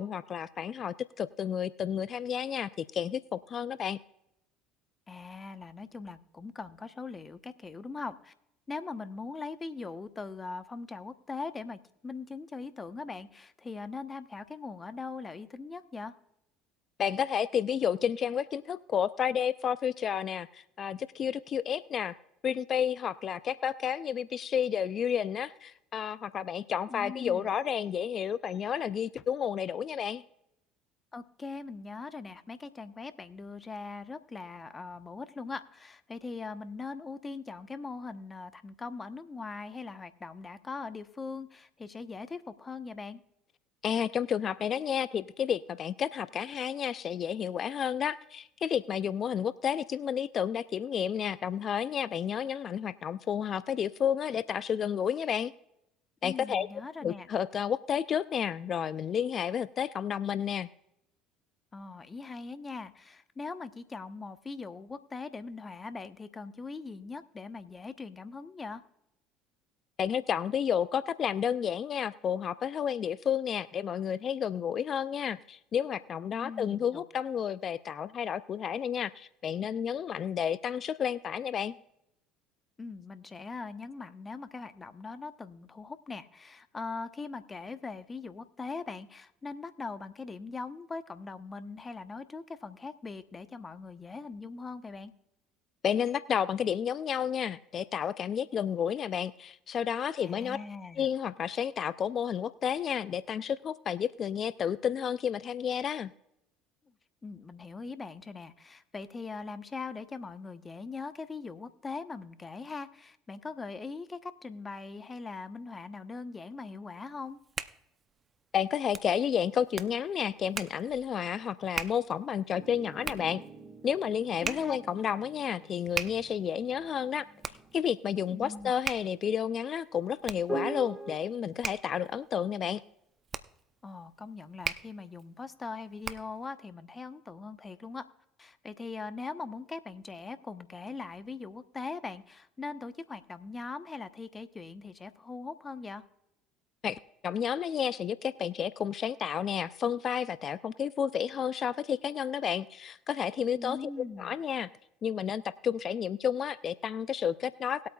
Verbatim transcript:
hoặc là phản hồi tích cực từ người từng người tham gia nha thì càng thuyết phục hơn đó bạn. À, là nói chung là cũng cần có số liệu các kiểu, đúng không? Nếu mà mình muốn lấy ví dụ từ, ờ, phong trào quốc tế để mà ch minh chứng cho ý tưởng á bạn, thì, ờ, nên tham khảo cái nguồn ở đâu là uy tín nhất vậy? Bạn có thể tìm ví dụ trên trang web chính thức của Friday for Future nè, à, vê kép vê kép ép nè, Greenpeace hoặc là các báo cáo như bê bê xê, The Guardian á. À, hoặc là bạn chọn vài ví dụ Ừm. rõ ràng, dễ hiểu và nhớ là ghi chú nguồn đầy đủ nha bạn. OK, mình nhớ rồi nè, mấy cái trang web bạn đưa ra rất là, ờ, bổ ích luôn á. Vậy thì, ờ, mình nên ưu tiên chọn cái mô hình, ờ, thành công ở nước ngoài hay là hoạt động đã có ở địa phương thì sẽ dễ thuyết phục hơn vậy bạn? À, trong trường hợp này đó nha, thì cái việc mà bạn kết hợp cả hai nha sẽ dễ hiệu quả hơn đó. Cái việc mà dùng mô hình quốc tế để chứng minh ý tưởng đã kiểm nghiệm nè, đồng thời nha, bạn nhớ nhấn mạnh hoạt động phù hợp với địa phương á, để tạo sự gần gũi nha bạn. Bạn có Ừm, thể mình nhớ rồi thử nè. thực ờ, quốc tế trước nè, rồi mình liên hệ với thực tế cộng đồng mình nè. Ờ, ý hay á nha. Nếu mà chỉ chọn một ví dụ quốc tế để minh họa bạn thì cần chú ý gì nhất để mà dễ truyền cảm hứng vậy? Bạn hãy chọn ví dụ có cách làm đơn giản nha, phù hợp với thói quen địa phương nè, để mọi người thấy gần gũi hơn nha. Nếu hoạt động đó từng Ừm, thu hút đông người về tạo thay đổi cụ thể này nha, bạn nên nhấn mạnh để tăng sức lan tỏa nha bạn. Ừm, mình sẽ, ờ, nhấn mạnh nếu mà cái hoạt động đó nó từng thu hút nè. Ờ, khi mà kể về ví dụ quốc tế á bạn, nên bắt đầu bằng cái điểm giống với cộng đồng mình hay là nói trước cái phần khác biệt để cho mọi người dễ hình dung hơn vậy bạn? Bạn nên bắt đầu bằng cái điểm giống nhau nha, để tạo cái cảm giác gần gũi nè bạn. Sau đó thì mới nói À, riêng hoặc là sáng tạo của mô hình quốc tế nha, để tăng sức hút và giúp người nghe tự tin hơn khi mà tham gia đó. ừm, mình hiểu ý bạn rồi nè. Vậy thì, ờ, làm sao để cho mọi người dễ nhớ cái ví dụ quốc tế mà mình kể ha? Bạn có gợi ý cái cách trình bày hay là minh họa nào đơn giản mà hiệu quả không? Bạn có thể kể dưới dạng câu chuyện ngắn nè, kèm hình ảnh minh họa hoặc là mô phỏng bằng trò chơi nhỏ nè bạn. Nếu mà liên hệ với Ý thói hay. quen cộng đồng á nha, thì người nghe sẽ dễ nhớ hơn đó. Cái việc mà dùng Ừm. poster hay là video ngắn á, cũng rất là hiệu quả luôn, để mình có thể tạo được ấn tượng nè bạn. Ờ, công nhận là khi mà dùng poster hay video á, thì mình thấy ấn tượng hơn thiệt luôn á. Vậy thì ờ, nếu mà muốn các bạn trẻ cùng kể lại ví dụ quốc tế bạn, nên tổ chức hoạt động nhóm hay là thi kể chuyện thì sẽ thu hút hơn vậy? Hoạt động nhóm đó nha sẽ giúp các bạn trẻ cùng sáng tạo nè, phân vai và tạo không khí vui vẻ hơn so với thi cá nhân đó bạn. Có thể thêm yếu tố thi đua Ừm, nhỏ nha, nhưng mà nên tập trung trải nghiệm chung á, để tăng cái sự kết nối và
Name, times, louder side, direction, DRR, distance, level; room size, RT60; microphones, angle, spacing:
voice 1, 0.0-4.0 17.0-22.1 22.4-30.2 43.8-55.5 56.2-56.7 57.0-60.7 70.0-81.7 95.8-100.6 101.0-106.1 118.5-123.4 123.8-127.3 127.7-132.8 146.8-147.0 147.2-153.9 154.2-154.7 155.0-157.9, left 8 dB, 45° left, 16 dB, 0.4 m, -31 dB
voice 2, 5.1-8.3 8.7-16.1 26.9-27.5 31.1-43.2 56.2-57.3 61.7-68.8 76.3-77.0 82.8-95.1 100.2-101.1 107.2-117.4 124.4-124.8 128.3-128.7 133.8-138.1 138.4-146.0 153.5-154.3, left 4 dB, 25° left, 10 dB, 1.0 m, -41 dB
Hands, 117.1-136.5, right 5 dB, 35° right, 0.7 m, -41 dB
sound 1, 122.5-128.9 130.5-131.2, right 2 dB, 10° right, 1.6 m, -43 dB
19.5 x 8.5 x 2.4 m, 0.82 s
hypercardioid pair, 70°, 0 cm